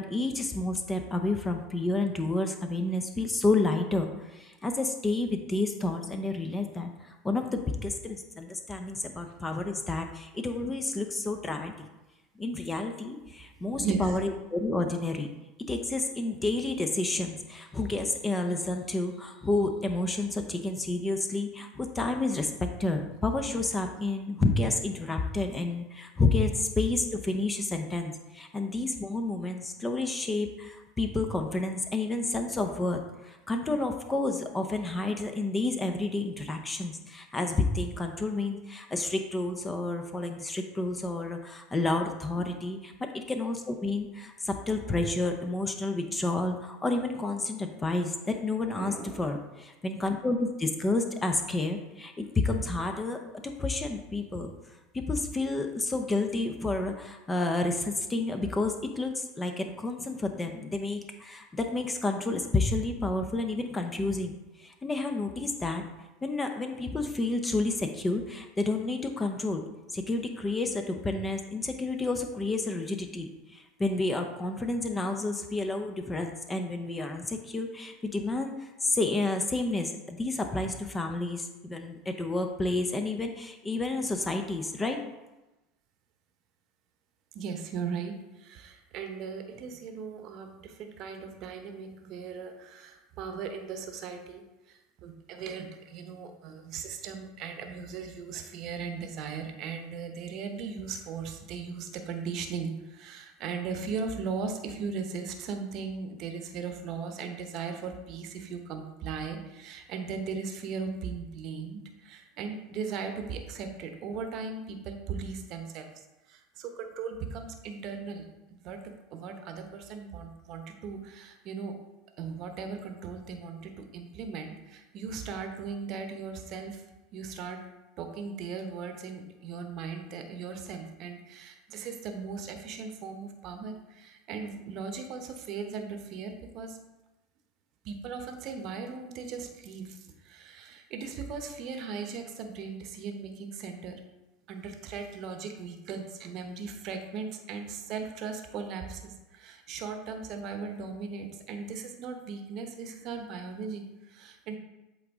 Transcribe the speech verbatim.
Each small step away from fear and towards awareness feels so lighter. As I stay with these thoughts and I realize that one of the biggest misunderstandings about power is that it always looks so dramatic. In reality, most Yes. power is very ordinary. It exists in daily decisions, who gets uh, listened to, who emotions are taken seriously, whose time is respected. Power shows up in who gets interrupted and who gets space to finish a sentence. And these small moments slowly shape people confidence and even sense of worth. Control, of course, often hides in these everyday interactions, as we think control means a strict rules or following the strict rules or a loud authority, but it can also mean subtle pressure, emotional withdrawal, or even constant advice that no one asked for. When control is discussed as care, it becomes harder to question people. People feel so guilty for uh, resisting because it looks like a concern for them. They make that makes control especially powerful and even confusing. And I have noticed that when uh, when people feel truly secure, they don't need to control. Security creates a openness. Insecurity also creates a rigidity. When we are confident in ourselves, we allow difference, and when we are insecure, we demand say, uh, sameness. This applies to families, even at workplace, and even even in societies, right? Yes, you're right. And uh, it is, you know, a different kind of dynamic where uh, power in the society, where, you know, uh, system and abusers use fear and desire, and uh, they rarely use force, they use the conditioning. And uh, fear of loss if you resist something, there is fear of loss, and desire for peace if you comply, and then there is fear of being blamed and desire to be accepted. Over time, people police themselves, so control becomes internal. What what other person want, wanted to, you know uh, whatever control they wanted to implement, you start doing that yourself. You start talking their words in your mind, that yourself, and this is the most efficient form of power. And logic also fails under fear, because people often say, why don't they just leave? It is because fear hijacks the brain decision making center. Under threat, logic weakens, memory fragments, and self trust collapses. Short term survival dominates, and this is not weakness, this is our biology. And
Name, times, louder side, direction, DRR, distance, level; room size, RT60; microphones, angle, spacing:
voice 1, 0.0-11.9 12.4-15.3 15.7-65.8 66.2-69.6 69.9-85.0, left 2 dB, 15° left, 5 dB, 0.7 m, -30 dB
voice 2, 13.8-14.2 28.0-28.1 42.4-42.5 48.8-49.2 87.3-115.9 116.3-118.8 119.1-121.8 122.2-126.8 127.1-127.6 128.0-136.8 137.8-144.0 144.5-154.6, right 5 dB, 55° right, 5 dB, 0.9 m, -38 dB
7.9 x 3.8 x 3.6 m, 1.0 s
supercardioid pair, 100°, 0 cm